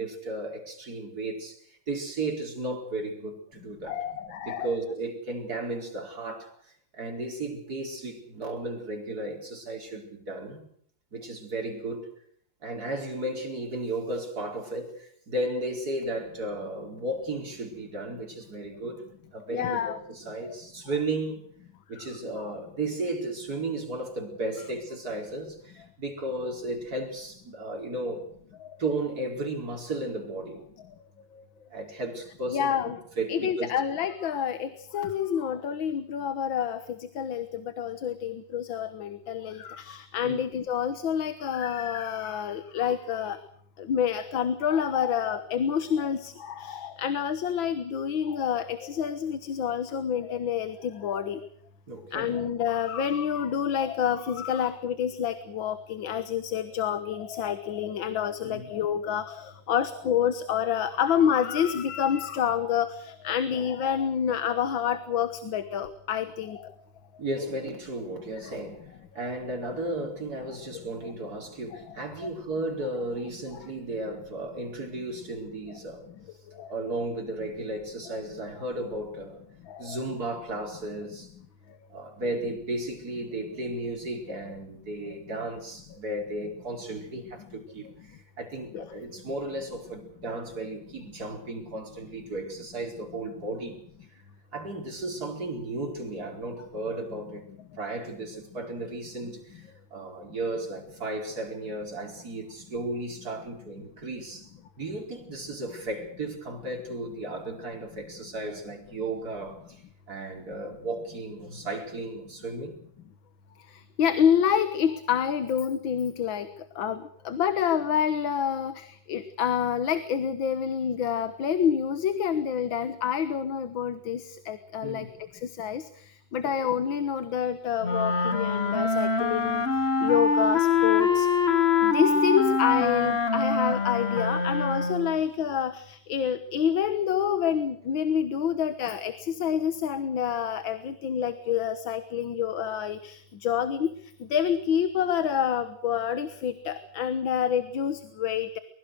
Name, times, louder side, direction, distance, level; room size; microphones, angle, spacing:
voice 1, 0.0-4.0 4.5-6.5 6.9-10.7 11.1-12.1 12.6-19.0 19.3-21.4 21.9-28.2 28.8-30.6 31.7-33.7 40.2-40.4 51.9-52.4 58.4-58.7 63.5-63.6 67.2-68.9 69.1-76.0 76.7-79.4 79.8-81.3 81.9-93.8 94.1-94.2 94.5-97.5 97.8-104.5 104.8-112.8 124.8-125.1 126.4-126.5, right 2 dB, 50° right, 5.1 m, -34 dB
voice 2, 3.9-4.7 19.5-20.0 22.4-22.5 32.5-33.0 33.3-36.8 37.2-43.4 43.8-51.4 52.1-66.6 71.7-72.0 76.6-76.7 79.7-80.0 88.7-88.8 114.0-116.5 116.8-125.1 125.4-125.8 126.3-129.6 130.0-131.3 131.8-148.6, left 8 dB, 85° left, 2.0 m, -28 dB
sound 1, 127.8-135.2, left 4 dB, 35° left, 1.5 m, -24 dB
23.5 x 22.5 x 6.5 m
omnidirectional pair, 2.1 m